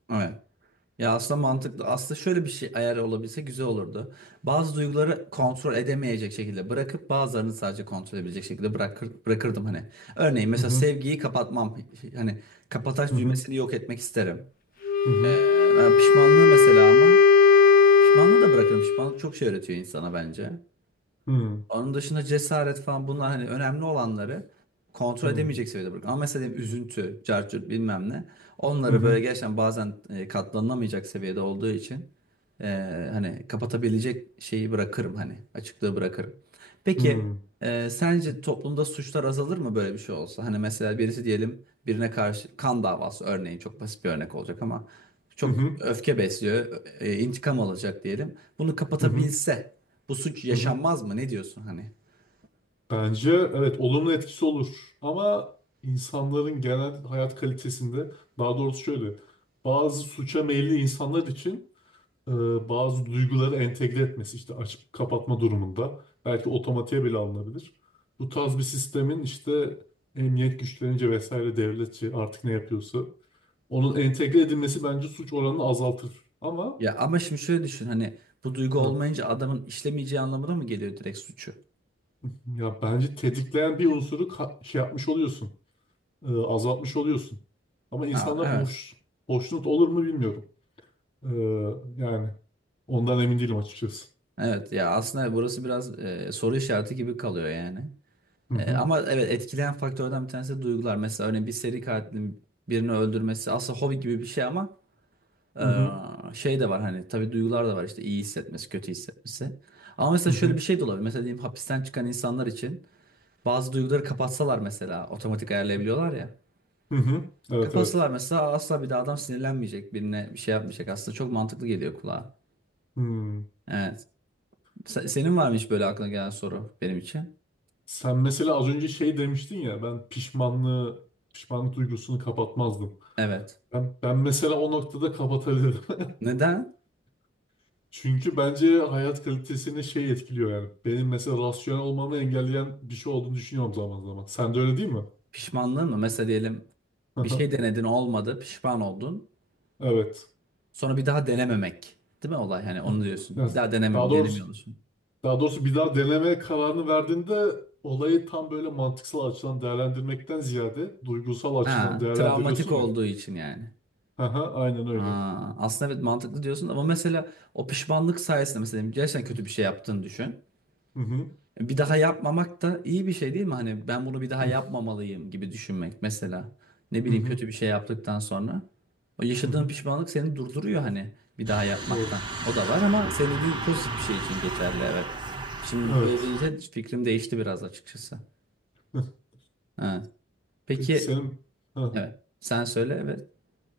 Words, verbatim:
Evet. Ya aslında mantıklı. Aslında şöyle bir şey eğer olabilse güzel olurdu. Bazı duyguları kontrol edemeyecek şekilde bırakıp bazılarını sadece kontrol edebilecek şekilde bırakır, bırakırdım hani. Örneğin Hı mesela hı. sevgiyi kapatmam. Hani kapataç Hı hı. düğmesini yok etmek isterim. Hı hı. Ee, ben pişmanlığı mesela ama pişmanlığı da bırakırım. Pişmanlık çok şey öğretiyor insana bence. Hı Onun dışında cesaret falan bunlar hani önemli olanları kontrol hı. edemeyecek seviyede bırak. Ama mesela diyelim üzüntü, carçurt bilmem ne. Hı Onları böyle hı. gerçekten bazen e, katlanılamayacak seviyede olduğu için e, hani kapatabilecek şeyi bırakırım hani açıklığı bırakırım. Peki Hı. e, sence toplumda suçlar azalır mı böyle bir şey olsa? Hani mesela birisi diyelim birine karşı kan davası örneğin çok basit bir örnek olacak ama Hı çok hı. öfke besliyor, e, intikam alacak diyelim. Bunu Hı hı. kapatabilse bu suç Hı hı. yaşanmaz mı? Ne diyorsun hani? Bence evet olumlu etkisi olur. Ama insanların genel hayat kalitesinde daha doğrusu şöyle bazı suça meyilli insanlar için e, bazı duyguları entegre etmesi işte açıp kapatma durumunda belki otomatiğe bile alınabilir. Bu tarz bir sistemin işte emniyet güçlerince vesaire devletçe artık ne yapıyorsa onun entegre edilmesi bence suç oranını azaltır. Ama Ya ama şimdi şöyle düşün hani bu duygu hı, olmayınca adamın işlemeyeceği anlamına mı geliyor direkt suçu? ya bence tetikleyen bir unsuru ka- şey yapmış oluyorsun. E, azaltmış oluyorsun. Ama Ha, insanlar evet. hoş hoşnut olur mu bilmiyorum. E, yani ondan emin değilim açıkçası. Evet ya aslında burası biraz e, soru işareti gibi kalıyor yani. Hı E, hı, ama evet etkileyen faktörden bir tanesi de duygular. Mesela örneğin bir seri katilin birini öldürmesi aslında hobi gibi bir şey ama hı hı, e, şey de var hani tabii duygular da var işte iyi hissetmesi, kötü hissetmesi. Ama hı mesela şöyle bir hı, şey de olabilir. Mesela diyelim hapisten çıkan insanlar için bazı duyguları kapatsalar mesela otomatik ayarlayabiliyorlar ya. hı hı. Evet, evet. Kapatsalar mesela asla bir daha adam sinirlenmeyecek. Birine bir şey yapmayacak. Aslında çok mantıklı geliyor kulağa. Hmm. Evet. Se- Senin var mı hiç böyle aklına gelen soru benim için? Sen mesela az önce şey demiştin ya ben pişmanlığı pişmanlık duygusunu kapatmazdım. Evet. Ben, ben mesela o noktada kapatabilirim. Neden? Çünkü bence hayat kalitesini şey etkiliyor yani. Benim mesela rasyonel olmamı engelleyen bir şey olduğunu düşünüyorum zaman zaman. Sen de öyle değil mi? Pişmanlığın mı? Mesela diyelim bir şey denedin olmadı, pişman oldun. Evet. Sonra bir daha denememek. Değil mi olay? Hani onu diyorsun. Bir Evet. daha Daha denemem, denemiyor doğrusu oluşun. daha doğrusu bir daha deneme kararını verdiğinde olayı tam böyle mantıksal açıdan değerlendirmekten ziyade duygusal açıdan Ha, travmatik değerlendiriyorsun ya. olduğu için yani. Aha, aynen öyle. Aa, aslında evet mantıklı diyorsun ama mesela o pişmanlık sayesinde mesela gerçekten kötü bir şey yaptığını düşün. Hı hı. Bir daha yapmamak da iyi bir şey değil mi? Hani ben bunu bir daha Hı yapmamalıyım gibi düşünmek mesela. Ne bileyim hı. kötü bir şey yaptıktan sonra. O Hı yaşadığın hı. pişmanlık seni durduruyor hani bir daha Doğru. yapmaktan. O da var ama senin dediğin pozitif bir şey için geçerli evet. Şimdi böyle Evet. deyince fikrim değişti biraz açıkçası. Evet. Peki Peki senin ha, evet sen söyle evet.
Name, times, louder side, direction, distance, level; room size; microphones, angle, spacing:
voice 1, 1.0-14.4 15.2-17.2 18.0-20.6 21.7-24.4 24.9-32.0 32.6-36.3 36.6-37.2 37.6-41.6 41.9-45.0 45.4-45.5 45.8-48.3 48.6-49.6 50.1-51.9 76.8-78.1 78.4-81.5 88.1-88.6 94.4-97.9 98.5-102.3 102.7-104.7 105.5-112.8 113.4-116.3 117.7-122.2 123.7-123.9 124.8-127.3 133.2-133.4 136.2-136.7 145.3-146.6 147.2-149.2 150.8-151.9 152.2-154.5 161.6-163.7 164.9-170.4 171.6-176.5 176.9-178.6 179.2-181.1 181.4-188.2 189.8-190.0 190.7-191.1 191.9-192.1 192.4-193.2, right 2 dB, 50° right, 1.7 m, -28 dB
Wind instrument woodwind instrument, 14.8-19.2, left 5 dB, 50° left, 0.7 m, -16 dB
voice 2, 15.0-15.4 21.3-21.6 25.2-25.5 28.9-29.1 37.0-37.3 45.4-45.7 49.0-49.3 50.5-50.8 52.9-55.4 55.8-58.1 58.4-59.2 59.6-61.6 62.3-65.9 66.2-67.7 68.2-69.8 70.1-73.1 73.7-76.1 76.4-76.8 78.8-78.9 82.2-85.5 86.2-87.3 87.9-88.9 89.3-90.4 91.2-92.3 92.9-94.0 98.5-98.8 105.6-105.9 110.3-110.5 116.9-117.2 117.5-117.9 123.0-123.4 127.9-131.0 131.3-132.9 133.7-136.1 137.9-145.0 147.2-147.4 149.8-150.2 152.8-152.9 153.4-153.5 153.9-154.4 155.2-162.8 164.2-165.1 170.9-171.3 174.4-174.5 177.1-177.4 179.4-179.7 181.9-182.1 185.8-186.1 188.9-189.0 190.8-191.3 191.8-191.9, equal, 30° left, 3.9 m, -26 dB
sound 1, 181.5-186.5, right 3 dB, 25° right, 1.4 m, -33 dB
16.5 x 6.6 x 6.7 m
head